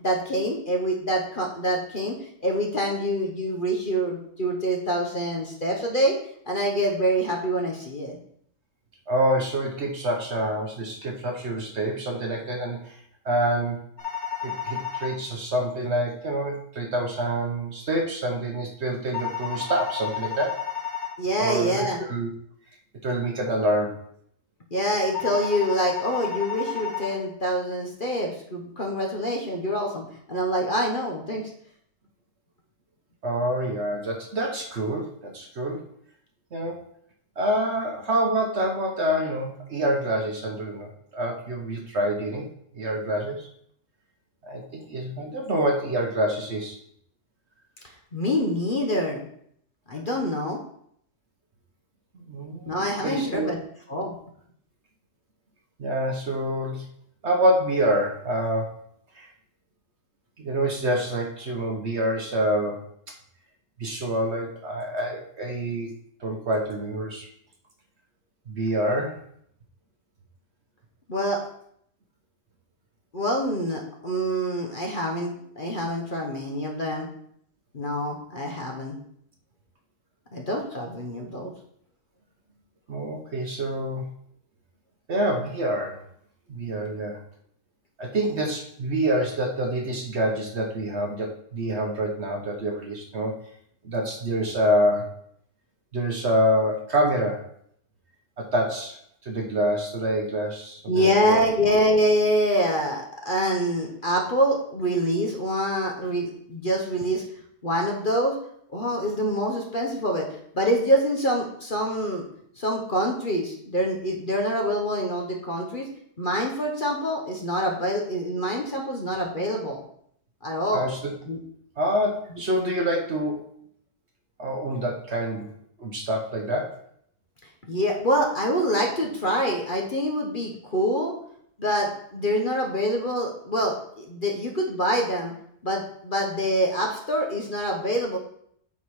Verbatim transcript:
that came every that co- that came every time you you reach your your ten thousand steps a day, and I get very happy when I see it. Oh, so it keeps up, uh, this keeps up your step, something like that, and and it, it reaches something like you know three thousand steps, and then it will tell you to stop, something like that, Yeah, or it yeah. will it will make an alarm. Yeah, it tell you like, oh, you reached your ten thousand steps. C- Congratulations, you're awesome. And I'm like, I know, thanks. Oh yeah, that's that's good. That's good. You know. Uh, how about how about uh, you know E R glasses and you know uh, you you tried any E R glasses? I think it, I don't know what E R glasses is. Me neither. I don't know. No, I Mm, okay, haven't heard of so it before. yeah, so how about V R? Uh, you know, it's just like you know V R is uh, visual. Like, I, I I don't quite remember V R. Well, well, n- um, I haven't. I haven't tried many of them. No, I haven't. I don't have any of those. Okay, so yeah, V R, V R. Yeah. I think that's V R is that the latest gadgets that we have that they have right now that they released. You know, that's there's a there's a camera attached to the glass to the glass something like that. Yeah, yeah, yeah, yeah, yeah. And Apple released one. Re, just released one of those. Oh, it's the most expensive of it, but it's just in some some some countries. They're it- they're not available in all the countries. Mine, for example, is not avail. Mine example is not available at Uh, all. so, uh, so do you like to uh, own that kind of stuff like that? Yeah, well, I would like to try. I think it would be cool, but they're not available. Well, the, you could buy them, but but the App Store is not available.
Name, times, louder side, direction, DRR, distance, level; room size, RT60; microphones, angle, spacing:
voice 1, 0.0-6.2 6.5-8.2 21.2-22.0 24.7-31.4 48.1-49.2 49.9-50.6 52.7-53.6 53.9-54.1 71.1-71.4 73.1-77.1 77.7-79.0 80.3-81.5 100.9-107.2 107.6-108.3 108.7-110.3 110.5-112.2 112.6-115.8 116.2-119.8 120.4-120.9 121.3-121.4 127.7-131.1 131.6-135.3 135.6-138.2, equal, 35° left, 0 dB, 1.1 m, -25 dB
voice 2, 9.1-13.0 13.2-13.8 14.4-20.6 21.4-22.3 23.0-24.0 33.2-35.8 36.5-36.9 37.4-42.5 42.7-43.5 44.4-46.8 52.3-53.5 55.8-56.9 57.2-58.8 59.1-59.3 60.4-62.8 63.8-65.9 66.2-67.3 68.5-69.2 82.9-84.1 85.1-86.0 86.5-87.2 88.0-93.4 93.8-95.2 95.9-97.5 98.4-99.0 99.2-101.4 120.7-121.1 121.8-123.4 124.4-125.5 125.8-126.8, right 1 dB, 50° right, 1 dB, 1.2 m, -26 dB
Hotel Phone, 14.0-15.1 19.1-21.1 25.1-27.1, left 8 dB, 70° left, 2.0 m, -31 dB
8.3 x 4.4 x 4.8 m, 0.67 s
omnidirectional pair, 1.7 m